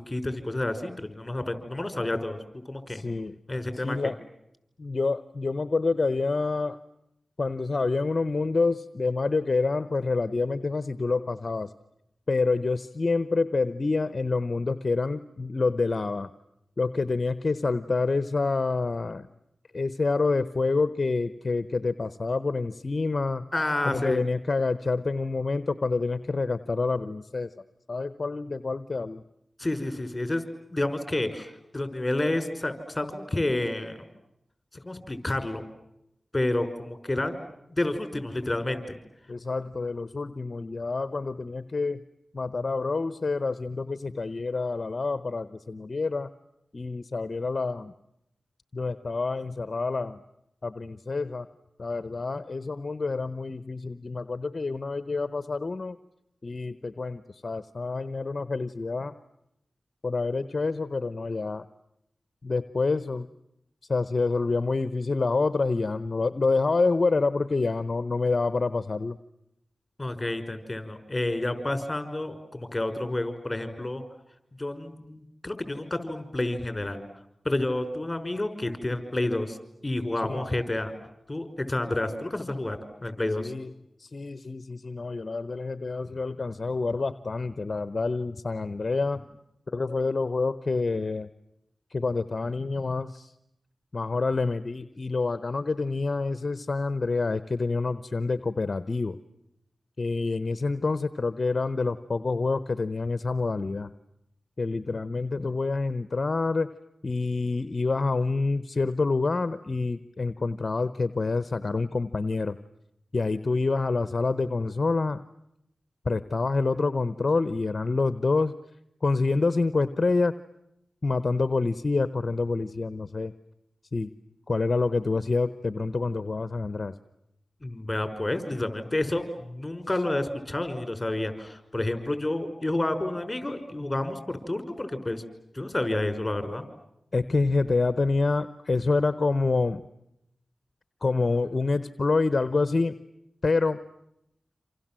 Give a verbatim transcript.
truquitos y cosas así, pero yo no me los, aprend- no me los sabía todos. ¿Tú cómo qué? Sí, Ese sí, tema la, que... yo, yo me acuerdo que había, cuando o sea, habían unos mundos de Mario que eran pues relativamente fáciles, tú los pasabas, pero yo siempre perdía en los mundos que eran los de lava, los que tenías que saltar esa, ese aro de fuego que, que, que te pasaba por encima, Ah, como sí. que tenías que agacharte en un momento cuando tenías que rescatar a la princesa. ¿Sabes cuál, de cuál te hablo? Sí, sí, sí, sí. Ese es, digamos que de los niveles, o sea, o sea, como que, no sé cómo explicarlo, pero como que eran de los últimos, literalmente. Exacto, de los últimos, ya cuando tenías que matar a Browser haciendo que se cayera a la lava para que se muriera y se abriera la, donde estaba encerrada la, la princesa. La verdad, esos mundos eran muy difíciles. Y me acuerdo que una vez llegué a pasar uno y te cuento, o sea, esa vaina era una felicidad por haber hecho eso, pero no, ya después, o, o sea, si resolvía muy difícil las otras y ya no lo, lo dejaba de jugar era porque ya no, no me daba para pasarlo. Ok, te entiendo. Eh, ya pasando como que a otro juego, por ejemplo, yo n- creo que yo nunca tuve un Play en general, pero yo tuve un amigo que él tiene el Play dos y jugábamos Sí. G T A. Tú, el San Andreas, ¿tú lo que a jugar en el Play dos? Sí, sí, sí, sí, sí, no, yo la verdad el G T A sí lo alcancé a jugar bastante, la verdad el San Andreas creo que fue de los juegos que, que cuando estaba niño más, más horas le metí y lo bacano que tenía ese San Andreas es que tenía una opción de cooperativo, que en ese entonces creo que eran de los pocos juegos que tenían esa modalidad, que literalmente tú podías entrar y ibas a un cierto lugar y encontrabas que podías sacar un compañero. Y ahí tú ibas a las salas de consola, prestabas el otro control y eran los dos consiguiendo cinco estrellas, matando policías, corriendo policías, no sé si cuál era lo que tú hacías de pronto cuando jugabas San Andrés. Vea pues, literalmente eso nunca lo había escuchado y ni lo sabía. Por ejemplo, yo, yo jugaba con un amigo y jugábamos por turno porque pues yo no sabía eso, la verdad. Es que G T A tenía, eso era como, como un exploit, algo así, pero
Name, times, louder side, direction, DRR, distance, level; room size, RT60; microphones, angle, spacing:
voice 1, 0.0-2.4 2.7-3.0 3.5-4.1 23.5-24.2 29.6-30.4 30.7-34.0 34.8-35.6 36.3-37.4 37.7-38.8 70.0-74.0 74.6-77.0 77.5-79.6 79.8-80.9 81.3-83.5 127.6-135.2 135.5-136.6, left 1 dB, 25° left, 10 dB, 5.6 m, -29 dB
voice 2, 2.9-4.1 4.8-6.8 7.4-11.7 12.3-16.3 16.8-19.3 19.7-23.5 23.8-27.5 27.9-29.2 39.3-42.0 42.3-46.3 46.7-47.9 48.7-50.2 50.6-51.5 51.8-56.0 56.4-59.1 60.0-61.7 62.4-63.3 63.9-69.2 80.3-80.5 83.4-83.7 84.0-89.2 89.7-91.3 91.9-93.3 93.9-99.2 100.0-103.9 104.6-106.7 107.0-112.6 113.1-115.2 116.0-118.5 119.0-120.3 121.0-123.3 123.9-124.1 124.5-126.9 137.1-139.8 141.0-143.0 143.4-143.8, left 3 dB, 55° left, 14 dB, 1.0 m, -27 dB
28.0 x 27.5 x 7.7 m, 0.80 s
cardioid pair, 40°, 0 cm